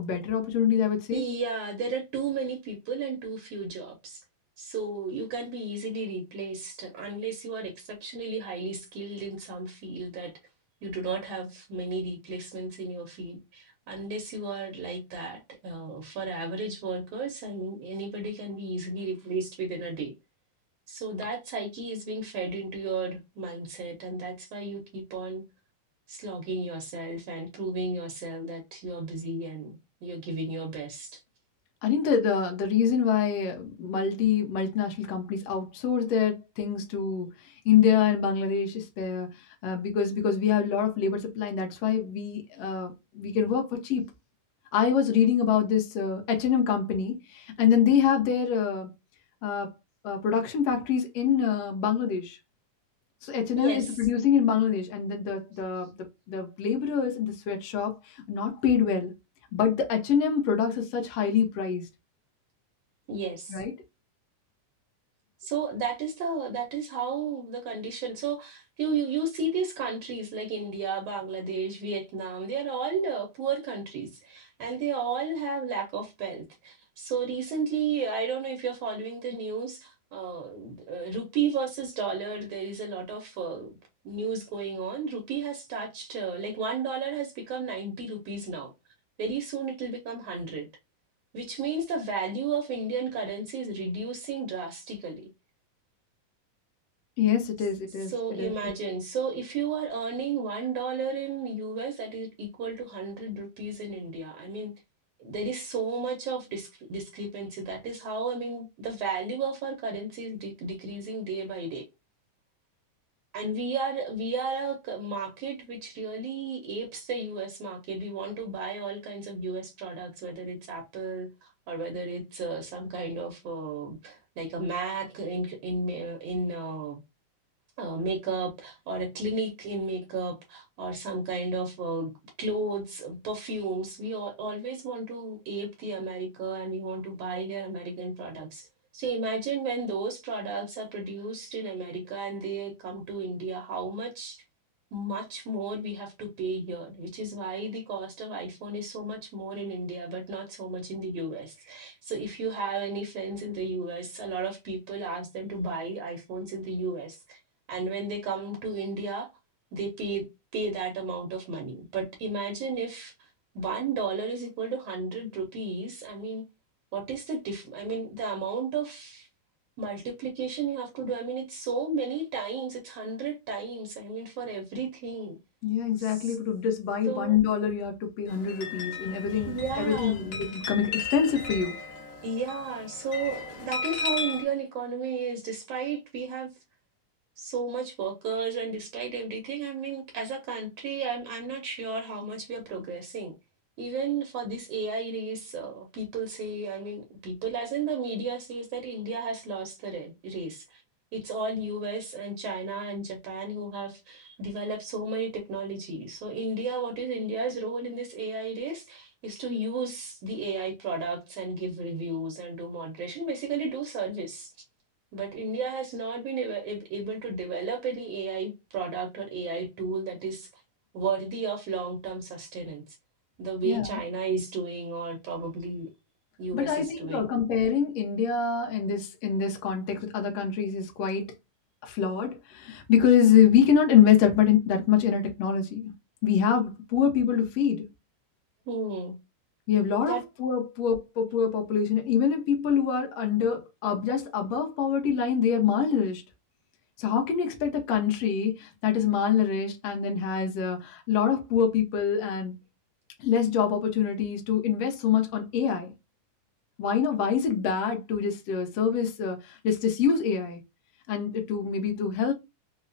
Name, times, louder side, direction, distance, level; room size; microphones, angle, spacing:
voice 1, 0.0-1.2 31.8-39.3 39.6-44.0 44.7-48.9 49.4-49.7 50.0-52.4 53.2-59.1 59.5-61.8 63.5-63.7 97.2-98.7 175.6-181.8 223.6-224.0 226.5-231.3 231.8-235.9 236.2-237.9 239.7-246.2 247.0-252.6 253.2-255.9 256.8-260.6 261.1-262.3, left 8 dB, 75° left, 1.4 m, -25 dB
voice 2, 1.1-4.2 4.6-10.3 10.8-20.1 20.9-25.5 26.1-31.2 53.6-54.0 63.1-63.6 65.4-83.7 84.0-88.7 89.2-90.7 91.3-95.2 97.9-104.7 105.2-111.9 113.3-121.3 121.7-127.0 127.8-132.1 132.4-138.7 138.9-144.4 144.9-157.4 157.7-159.3 159.7-160.3 160.5-163.1 163.5-166.4 166.9-169.3 169.8-175.4 176.0-176.4 177.0-177.4 179.5-180.2 182.2-186.5 187.4-193.3 193.8-200.8 201.1-214.5 215.1-220.5 220.9-222.8 223.4-225.9 226.4-227.3 238.7-239.2 240.0-240.2, right 4 dB, 85° right, 1.4 m, -33 dB
sound 1, 178.3-184.4, left 4 dB, 60° left, 2.0 m, -35 dB
5.1 x 2.0 x 2.6 m
omnidirectional pair, 3.8 m